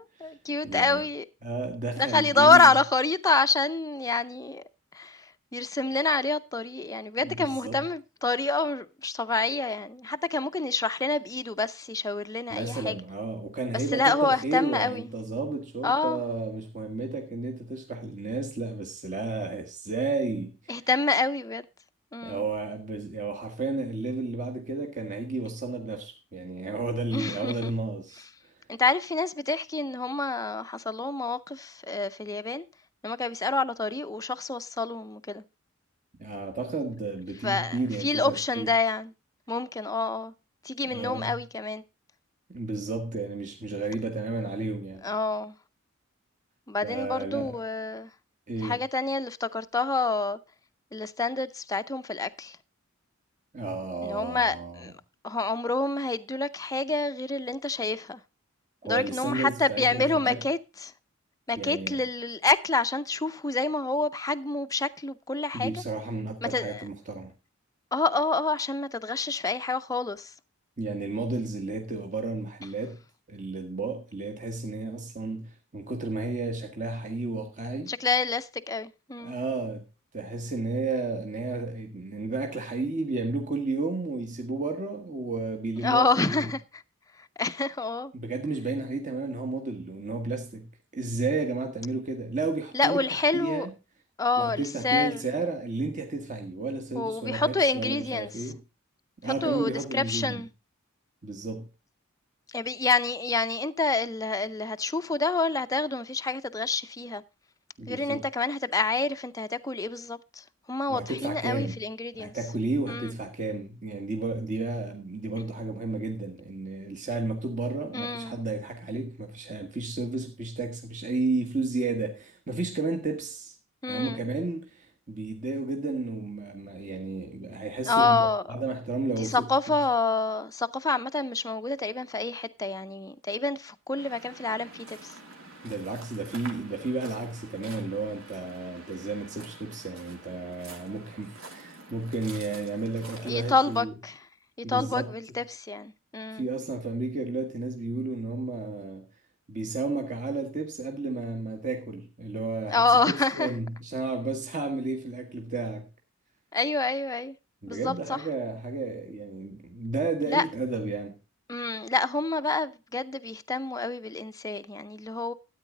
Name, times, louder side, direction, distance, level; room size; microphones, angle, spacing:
voice 1, 0.0-1.2 2.0-4.6 4.9-12.9 13.9-15.1 15.8-16.2 20.7-21.6 22.1-22.4 27.1-27.7 28.7-32.6 33.0-35.4 37.4-39.1 39.5-40.3 40.6-41.8 45.0-45.5 46.7-48.1 48.6-50.4 50.9-52.6 54.0-54.9 55.2-58.2 58.9-60.9 61.5-65.7 66.5-66.8 67.9-70.3 77.9-79.4 85.8-86.8 87.4-88.1 92.7-93.7 94.2-95.2 96.9-98.5 99.2-100.5 102.5-107.2 107.9-112.3 112.9-113.1 117.9-118.3 123.8-124.2 127.9-128.4 129.2-135.1 143.2-144.2 144.6-146.4 152.7-153.5 156.5-157.4 157.7-158.2 160.3-160.4 161.5-165.3, left 3 dB, 15° left, 0.6 m, -27 dB
voice 2, 0.6-1.0 1.4-2.6 7.2-7.8 12.5-20.9 22.2-28.5 36.2-38.7 40.8-41.4 42.5-45.0 46.8-47.6 48.5-48.8 53.5-54.9 58.8-60.4 61.6-62.0 65.5-67.3 70.8-73.0 73.3-77.9 79.2-79.8 80.1-86.5 88.1-90.7 90.9-93.7 94.4-98.6 99.2-100.4 101.2-101.7 107.8-108.2 110.9-111.8 112.2-123.5 123.8-129.7 135.6-143.9 144.6-145.1 146.3-149.1 149.5-155.9 157.6-161.2, right 3 dB, 35° right, 1.5 m, -32 dB
Waves surf, 134.0-143.8, right 2 dB, 75° right, 2.8 m, -47 dB
13.0 x 9.2 x 3.8 m
head